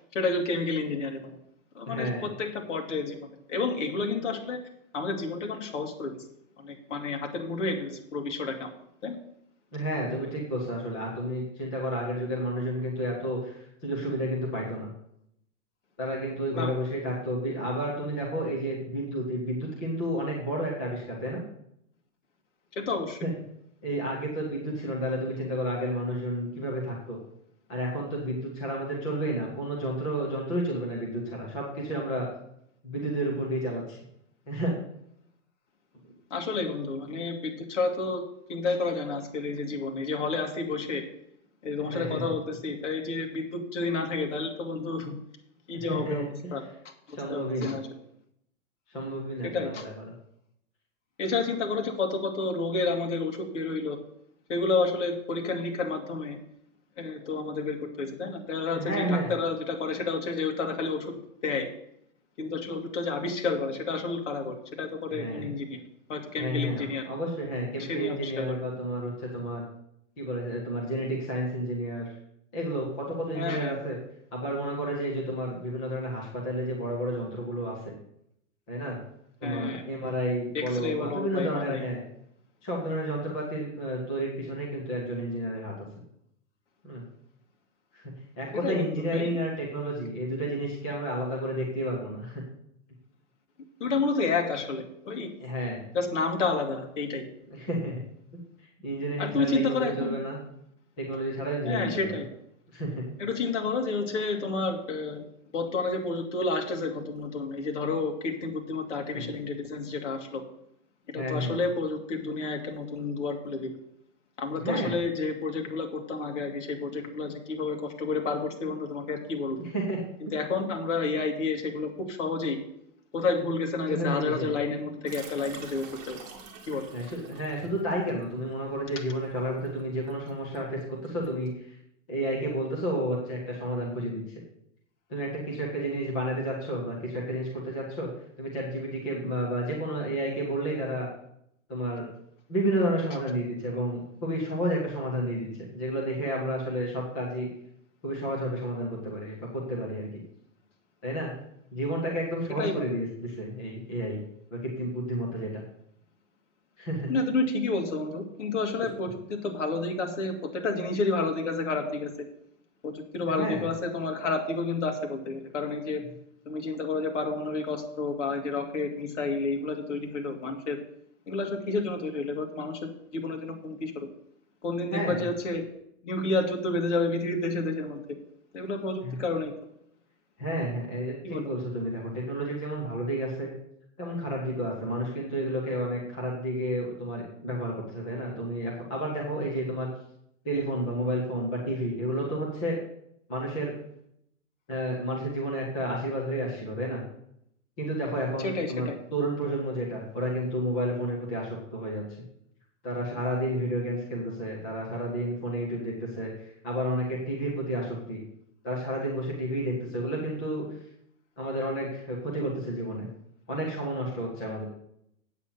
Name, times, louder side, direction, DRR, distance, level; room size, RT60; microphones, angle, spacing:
voice 1, 0.1-1.4 1.7-3.2 3.5-4.6 4.9-6.2 6.6-8.7 9.0-9.2 16.5-16.7 22.8-23.2 36.3-38.2 38.5-41.0 41.6-45.2 45.7-46.6 47.1-47.8 49.4-49.8 51.2-54.0 54.5-56.4 57.0-61.7 62.4-65.8 66.1-67.0 67.9-68.5 73.3-73.7 79.4-79.8 80.5-81.8 88.6-89.3 93.8-95.3 95.9-97.3 99.2-100.1 101.6-102.2 103.2-105.3 105.5-110.4 111.1-113.8 114.4-119.6 120.3-122.7 123.1-126.2 126.7-126.9 152.6-152.9 157.1-162.1 162.8-166.0 166.5-170.8 171.3-172.8 173.1-173.9 174.6-175.6 176.0-178.0 178.5-179.5 181.2-181.5 198.4-199.0, left 3 dB, 65° left, 3 dB, 2.2 m, -30 dB
voice 2, 1.8-2.3 9.7-14.9 16.0-21.4 23.2-23.3 23.8-27.2 27.7-32.3 32.8-34.0 34.5-34.7 41.9-42.2 45.7-46.5 47.1-47.7 48.9-50.0 58.7-59.3 65.1-65.5 66.4-69.6 70.2-72.1 72.5-74.0 74.3-77.9 78.7-79.0 79.4-82.0 82.6-85.7 86.8-87.0 87.9-92.4 95.4-95.8 97.5-97.9 98.3-98.4 98.8-100.4 101.0-102.2 102.7-103.0 109.1-109.3 111.1-111.6 114.6-114.9 119.6-120.0 123.9-124.5 126.9-131.8 132.1-134.4 135.1-138.1 138.4-141.1 141.7-142.0 142.5-147.5 148.0-150.1 151.0-151.3 151.7-154.2 154.5-155.6 156.8-157.1 163.3-163.7 174.9-175.3 179.0-179.1 180.4-183.5 184.0-189.9 190.4-192.8 193.3-193.7 194.7-197.0 197.8-202.0 202.8-208.2 208.6-210.8 211.4-213.1 213.5-214.6, right 1 dB, 5° left, -3 dB, 0.4 m, -31 dB
sound 1, 125.1-131.5, right 6 dB, 30° right, 1.8 m, -48 dB
8.3 x 8.2 x 5.5 m, 0.73 s
hypercardioid pair, 170°, 39 cm